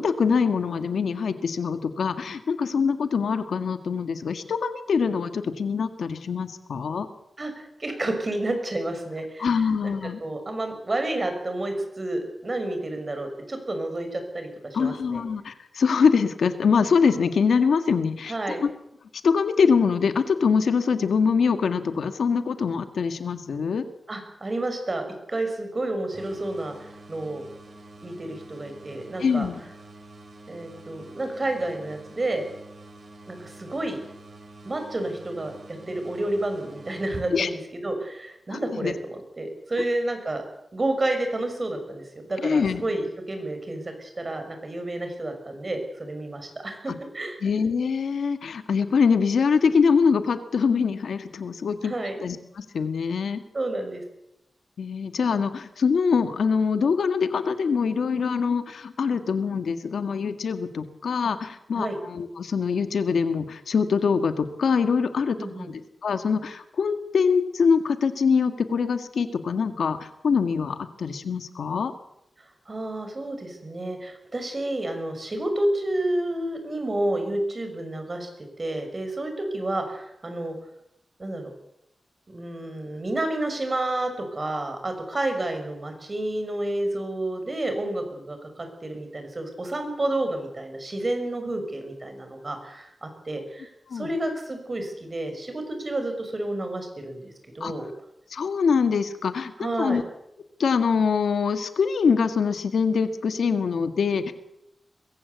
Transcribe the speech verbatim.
たくないものまで目に入ってしまうとか、なんかそんなこともあるかなと思うんですが、人が見てるのはちょっと気になったりしますか？あ、結構気になっちゃいますね。あなんかあ。こう、あんま悪いなって思いつつ、何見てるんだろうってちょっと覗いちゃったりとかあしますね。あ、そうですか。まあ、そうですね、気になりますよね。じゃあ、はい。人が見てるもので、あ、ちょっと面白そう、自分も見ようかなとか、そんなこともあったりします？あ、ありました。一回すごい面白そうなのを見てる人がいて、なえんか、え。えっと、なんか海外のやつで、なんかすごいマッチョな人がやってるお料理番組みたいなのだったんですけど、なんだそうなんです。これと思って、それでなんか豪快で楽しそうだったんですよ。だえからすごえ。い一生懸命検索したら、なんか有名な人だったんで、それ見ました。あ、へえ。あ、やっぱりね、ビジュアル的なものがパッと目に入ると、すごい気になったりはい。しますよね。そうなんです。ええ、じゃあ、あの、その、あの、動画の出方でもいろいろあの、あると思うんですが、まあ、YouTube とか、まあ、はい。あの、その YouTube でもショート動画とかいろいろあると思うんうんうん。ですが、そのコンテンツの形によってこれが好きとか、なんか好みはあったりしますか？ああ、そうですね。私、あの、仕事中にも YouTube 流してて、で、そういう時は、あの、なんだろう、うーん、南の島とか、あと海外の街の映像で音楽がかかってるみたいな、そういうお散歩動画みたいな自然の風景みたいなのがあって、それはい。がすっごい好きで、仕事中はずっとそれを流してるんですけあ、ど、そうなんですか。なんかあの、ちょはい。っとあの、スクリーンがその自然で美しいもので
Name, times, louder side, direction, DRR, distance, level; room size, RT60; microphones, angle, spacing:
voice 1, 0.0-7.1 9.4-10.2 14.7-18.7 19.2-23.9 29.2-29.6 37.3-37.5 38.5-38.9 42.4-42.8 47.4-51.9 52.2-53.4 54.8-71.9 93.9-94.1 97.6-97.7 98.3-100.0 100.6-104.3, left 5 dB, 90° left, 9 dB, 1.7 m, -24 dB
voice 2, 7.4-9.5 9.8-9.9 10.2-15.2 18.3-18.6 24.1-27.4 28.0-29.5 30.5-32.5 33.3-34.0 34.6-40.4 40.7-42.0 42.3-47.4 51.8-52.1 53.5-54.0 61.8-62.0 65.4-65.7 72.4-78.3 78.6-80.6 81.2-81.5 82.3-97.9 99.6-100.0, right 1 dB, 40° right, 6 dB, 6.1 m, -30 dB
sound 1, 26.1-37.8, right 2 dB, 75° right, 5.5 m, -47 dB
22.5 x 15.5 x 8.2 m, 0.83 s
cardioid pair, 70°, 0 cm